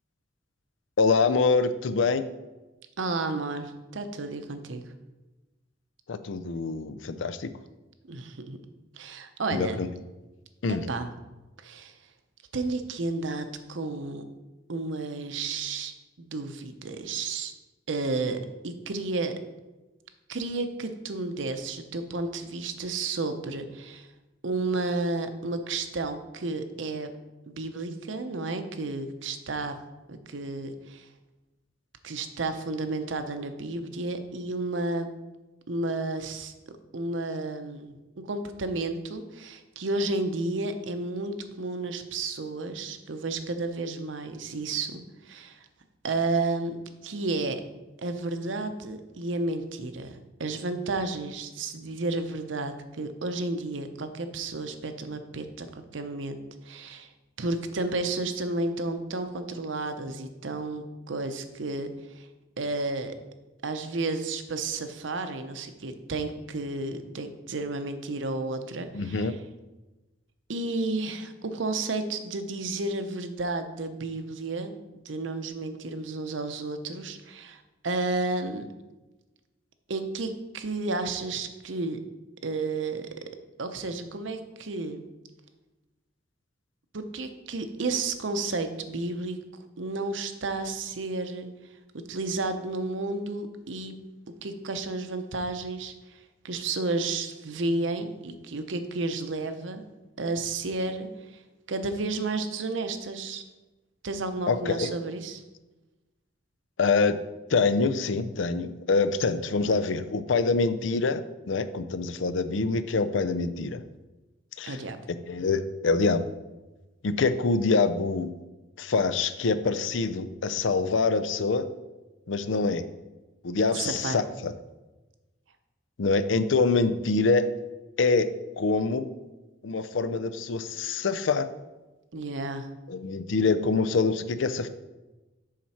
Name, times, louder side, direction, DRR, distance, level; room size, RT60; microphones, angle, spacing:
voice 1, 1.0-2.2 6.1-7.5 9.5-9.9 10.6-10.9 68.9-69.3 104.5-104.9 106.8-107.2 107.5-111.2 111.5-113.8 114.6-114.8 115.3-116.2 117.0-118.3 118.8-121.7 122.3-122.8 123.4-124.5 126.0-127.5 128.0-128.3 128.6-129.1 129.6-131.5 132.9-134.7, left 4 dB, 85° left, 11 dB, 0.5 m, -25 dB
voice 2, 3.0-4.8 8.1-8.6 8.9-9.8 10.7-11.1 11.6-12.0 12.5-14.2 14.7-17.5 17.9-19.3 20.3-24.1 24.4-27.1 27.5-29.8 30.1-31.1 32.0-35.1 35.7-36.5 36.9-45.7 46.0-46.7 47.0-47.6 48.0-55.7 55.9-57.1 57.4-62.3 62.6-63.2 63.6-69.4 70.5-74.8 75.0-78.7 79.9-82.0 82.4-83.1 83.6-85.0 86.9-89.4 89.8-91.5 91.9-93.9 94.4-99.8 100.2-101.4 101.7-103.4 104.0-105.4 114.6-115.0 123.7-124.2 132.1-132.7, right 3 dB, 85° right, 8 dB, 0.7 m, -32 dB
7.4 x 5.8 x 4.3 m, 1.1 s
head